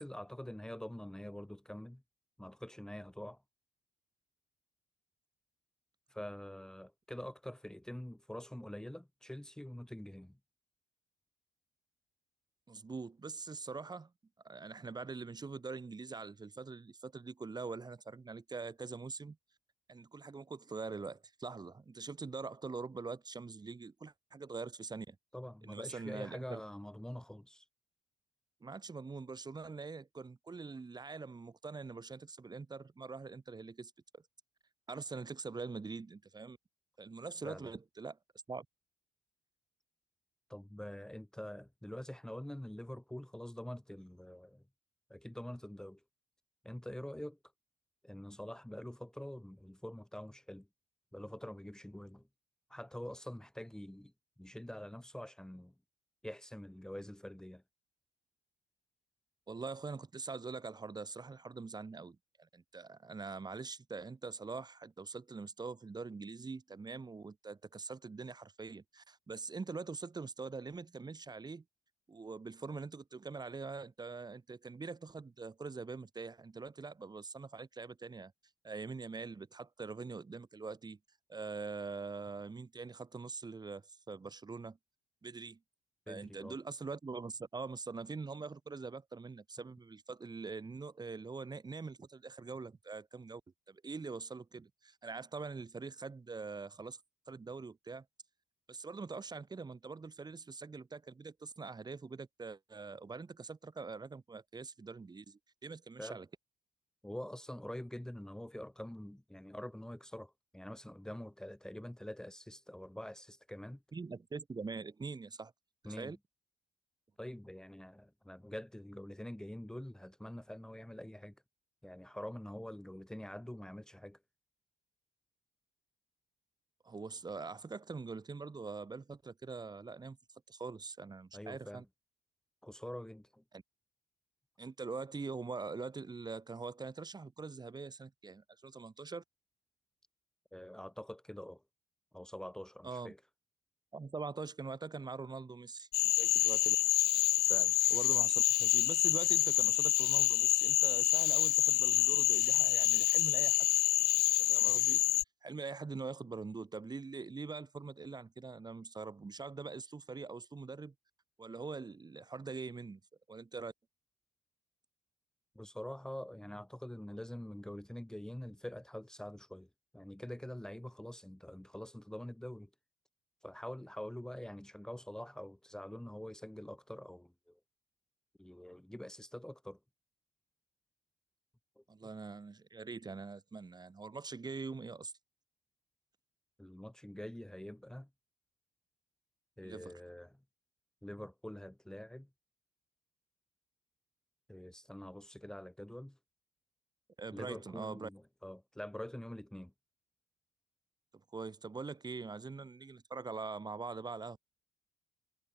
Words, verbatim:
أعتقد إن هي ضامنة إن هي برضه تكمّل، ما أعتقدش إن هي هتُقع. فكده أكتر فرقتين فرصهم قليلة تشيلسي ونوتنجهام. مظبوط، بس الصراحه يعني احنا بعد اللي بنشوفه الدوري الانجليزي على في الفتره دي الفتره دي كلها، ولا احنا اتفرجنا عليه ك- كذا موسم، ان كل حاجه ممكن تتغير دلوقتي في لحظه. انت شفت الدوري ابطال اوروبا دلوقتي، الشامبيونز ليج، كل حاجه اتغيرت في ثانيه. طبعًا ما ان بقاش في مثلا أي الانتر حاجة مضمونة خالص. ما عادش مضمون. برشلونه ان هي كان كل العالم مقتنع ان برشلونه تكسب الانتر، مره واحده الانتر هي اللي كسبت. ارسنال تكسب ريال مدريد، انت فاهم؟ المنافسه دلوقتي فعلًا. بقت لا صعب. طب آه، أنت دلوقتي إحنا قُلنا إن ليفربول خلاص ضمنت ال أكيد ضمنت الدوري. أنت إيه رأيك إن صلاح بقى له فترة الفورم بتاعه مش حلو، بقى له فترة ما بيجيبش جوان، حتى هو أصلا محتاج ي- يشد على نفسه عشان يحسم الجوائز الفردية. والله يا اخويا انا كنت لسه عايز اقول لك على الحوار ده. الصراحه الحوار ده مزعلني قوي. يعني انت انا معلش، انت انت صلاح، انت وصلت لمستوى في الدوري الانجليزي تمام، وانت انت كسرت الدنيا حرفيا. بس انت دلوقتي وصلت للمستوى ده ليه ما تكملش عليه؟ وبالفورم اللي انت كنت مكمل عليها، انت انت كان بيلك تاخد كره ذهبيه مرتاح. انت دلوقتي لا، بقى بصنف عليك لعيبه تانية. آه، يمين يمال بتحط رافينيا قدامك دلوقتي. آه، مين تاني خط النص اللي في برشلونه؟ بدري. انت بدري اه. دول اصلا دلوقتي بقوا مص- اه مصنفين ان هم ياخدوا كره ذهبيه اكتر منك بسبب الفت... ال- النو- اللي هو نا- نام الفتره دي اخر جوله، آه، كام جوله. طب ايه اللي وصله كده؟ انا عارف طبعا ان الفريق خد، آه، خلاص خد الدوري وبتاع. بس برضه ما تقفش عن كده. ما انت برضه الفريق لسه بتسجل وبتاع، كان بدك تصنع اهداف وبدك ت- آه، وبعدين انت كسبت رقم رقم قياسي في الدوري الانجليزي، ليه ما تكملش على فعلا. كده؟ وهو أصلا قريب جدا إن هو في أرقام، يعني قرب إن هو يكسرها، يعني مثلا قدامه تل- تقريبا ثلاثة أسيست أو أربعة أسيست كمان. اثنين اسيست كمان، اثنين يا صاحبي، تخيل. اتنين. طيب يعني أنا بجد الجولتين الجايين دول هتمنى فعلا إن هو يعمل أي حاجة، يعني حرام إن هو الجولتين يعدوا وما يعملش حاجة. هو س- آه، على فكره اكتر من جولتين برضه، آه، بقاله فتره كده لا نام في الخط خالص. انا مش أيوه عارف انا. فعلا. خسارة جدا. انت دلوقتي هو دلوقتي ال- كان هو كان يترشح للكرة الذهبية سنة كام؟ ألفين وتمنتاشر. آه، أعتقد كده أه، أو سبعتاشر مش اه فاكر. آه، سبعتاشر كان وقتها كان معاه رونالدو وميسي، أنا فاكر الوقت ده. فعلا. وبرضه ما حصلش نصيب. بس دلوقتي انت كان قصادك رونالدو وميسي، انت سهل قوي تاخد بالون دور. وده دي حق- يعني ده حلم لاي حد. انت فاهم قصدي؟ حلم لاي حد ان هو ياخد بالون دور. طب ليه ليه ليه بقى الفورمه تقل عن كده؟ انا مستغرب. مش عارف ده بقى اسلوب فريق او اسلوب مدرب، ولا هو الحوار ده جاي منه؟ ولا انت إيه رايك؟ بصراحة يعني أعتقد إن لازم الجولتين الجايين الفرقة تحاول تساعده شوية، يعني كده كده اللعيبة خلاص، أنت أنت خلاص أنت ضامن الدوري. فحاول حاولوا بقى يعني تشجعوا صلاح أو تساعدوه إن هو يسجل أكتر أو ي- يجيب أسيستات أكتر. والله انا أنا- يا ريت يعني، انا اتمنى. يعني هو الماتش الجاي يوم ايه اصلا؟ الماتش الجاي هيبقى ليفر. آه، ليفربول هتلاعب آه، استنى هبص كده على الجدول. آه، برايتون. اه ليفربول برايتون. اه تلعب برايتون يوم الاثنين. طب كويس. طب بقول لك ايه، عايزين نيجي نتفرج على مع بعض بقى على القهوة.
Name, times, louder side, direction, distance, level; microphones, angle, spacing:
voice 1, 0.0-2.0 2.4-3.4 6.1-10.3 25.3-27.7 37.4-37.7 40.5-44.6 45.1-46.0 46.6-47.4 48.0-50.7 51.1-52.3 52.7-54.1 54.4-55.7 56.2-57.6 86.1-86.6 106.0-106.2 107.0-113.8 115.8-116.2 117.2-121.4 121.8-124.2 131.3-131.8 132.6-133.4 140.5-141.6 142.1-143.2 147.5-147.7 165.6-169.7 169.9-172.7 173.4-177.6 178.4-179.8 181.8-182.1 186.6-188.1 189.6-190.4 191.0-192.3 194.5-196.2 197.3-199.7, left 1 dB, 5° left, 3.9 m, -46 dB
voice 2, 12.7-14.1 14.4-19.4 19.9-25.2 25.7-26.6 28.6-34.2 34.9-36.6 37.0-38.2 38.5-38.7 59.5-71.6 72.1-78.3 78.6-81.0 81.3-84.8 85.2-85.6 86.1-93.4 93.7-97.0 97.3-98.0 98.7-106.3 113.9-115.5 115.8-116.2 126.8-130.2 130.5-131.8 133.5-133.6 134.6-139.2 142.8-143.1 143.9-146.8 147.9-153.6 154.4-155.0 155.4-160.9 161.4-163.0 163.3-163.7 181.9-185.1 189.6-189.9 197.2-198.1 201.3-204.4, right 4 dB, 25° right, 5.9 m, -44 dB
Cricket / Frog, 145.9-155.2, left 16 dB, 70° left, 0.8 m, -28 dB
cardioid pair, 110°, 17 cm